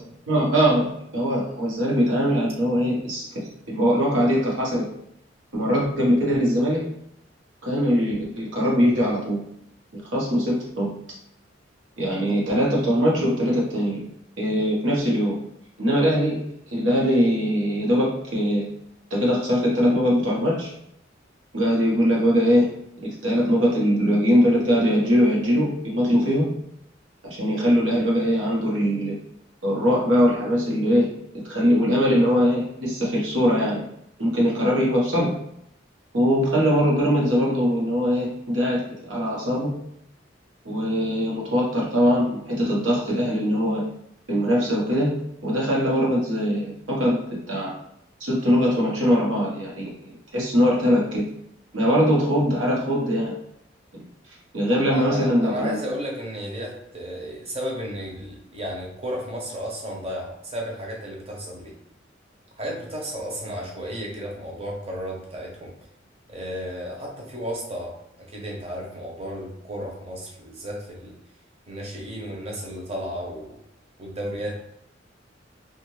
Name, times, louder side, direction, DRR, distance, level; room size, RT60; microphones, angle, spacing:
voice 1, 0.3-4.9 5.5-6.8 7.6-9.4 10.1-10.9 12.0-14.0 14.4-15.4 15.8-16.4 16.7-18.7 19.1-20.7 21.5-22.7 23.0-26.5 27.2-29.1 29.6-31.1 31.5-33.8 34.2-35.3 36.1-38.8 39.1-39.7 40.6-43.8 44.3-45.1 45.4-47.2 47.5-47.7 48.2-51.2 51.7-53.3 53.9-54.0 54.5-55.8, equal, 90° right, -4 dB, 1.1 m, -21 dB
voice 2, 54.9-61.7 62.6-65.7 66.3-67.9 68.3-71.1 71.7-73.6 74.0-74.6, equal, 35° right, -2 dB, 0.8 m, -33 dB
2.7 x 2.5 x 3.1 m, 0.75 s
head